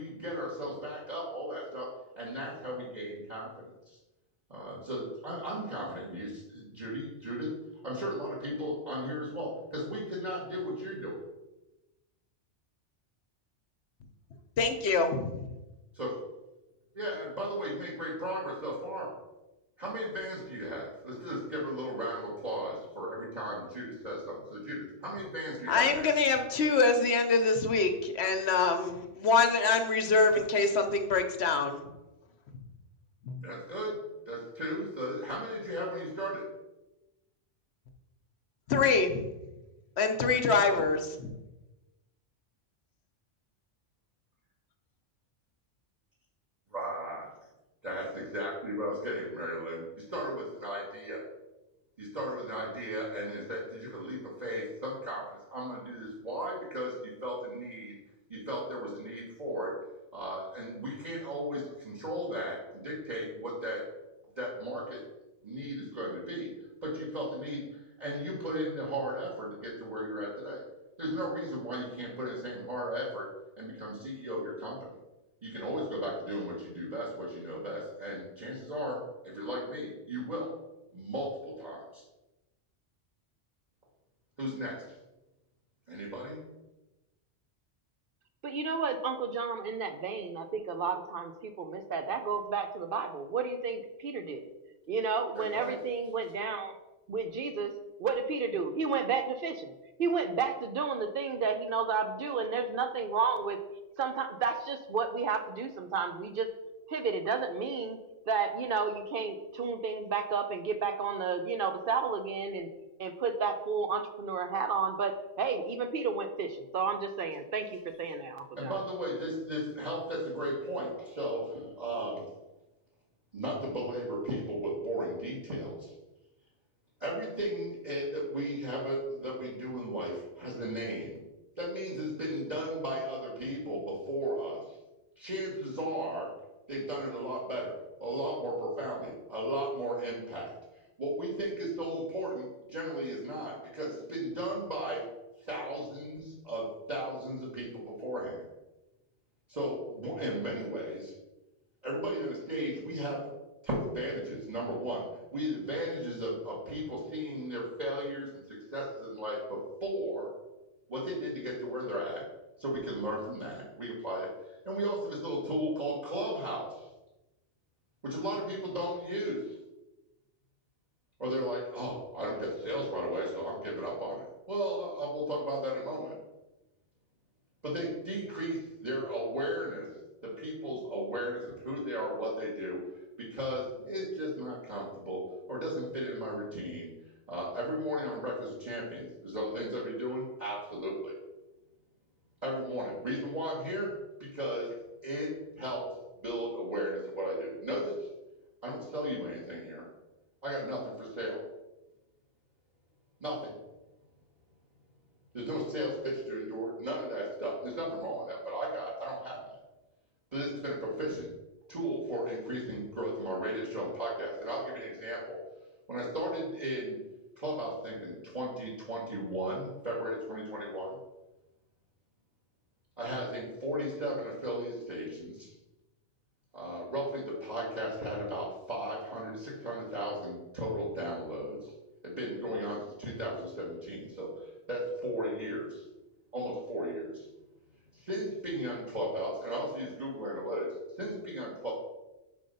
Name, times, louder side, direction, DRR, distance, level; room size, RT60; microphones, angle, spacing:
voice 1, 0.0-4.0 4.5-7.5 7.8-11.2 15.9-16.2 16.9-19.1 19.8-26.1 33.4-34.0 34.2-36.4 46.7-47.3 47.8-51.2 52.0-57.9 58.3-59.8 60.1-63.9 64.4-65.0 65.4-66.5 66.8-70.6 71.0-73.3 73.6-74.9 75.4-80.5 80.9-82.0 84.4-84.8 85.9-86.4 95.3-95.8 118.6-122.2 123.3-125.9 127.0-131.2 131.6-134.8 135.2-136.3 136.7-140.5 141.0-145.1 145.5-148.4 149.5-151.1 151.8-153.3 153.6-160.3 160.9-162.3 162.6-166.9 168.0-169.6 171.2-176.1 177.6-179.9 180.2-182.8 183.2-186.9 187.3-191.1 192.4-193.9 194.2-198.1 198.6-199.9 200.4-201.4 203.2-203.5 205.3-209.6 210.3-211.3 211.7-215.4 215.9-217.0 217.3-221.0 223.0-225.5 226.5-231.7 232.0-235.8 236.3-237.3 237.9-241.7, equal, 35° right, -6 dB, 1.6 m, -36 dB
voice 2, 14.6-15.5 25.7-31.8 33.3-33.4 38.7-39.2 40.0-41.0, left 4 dB, 70° left, 7 dB, 1.0 m, -25 dB
voice 3, 88.4-94.5 94.9-96.8 97.1-99.7 100.0-103.6 104.0-106.5 106.9-108.0 108.3-112.7 113.0-118.8, right 5 dB, 55° right, 8 dB, 0.8 m, -32 dB
5.2 x 5.2 x 5.3 m, 1.0 s
omnidirectional pair, 1.2 m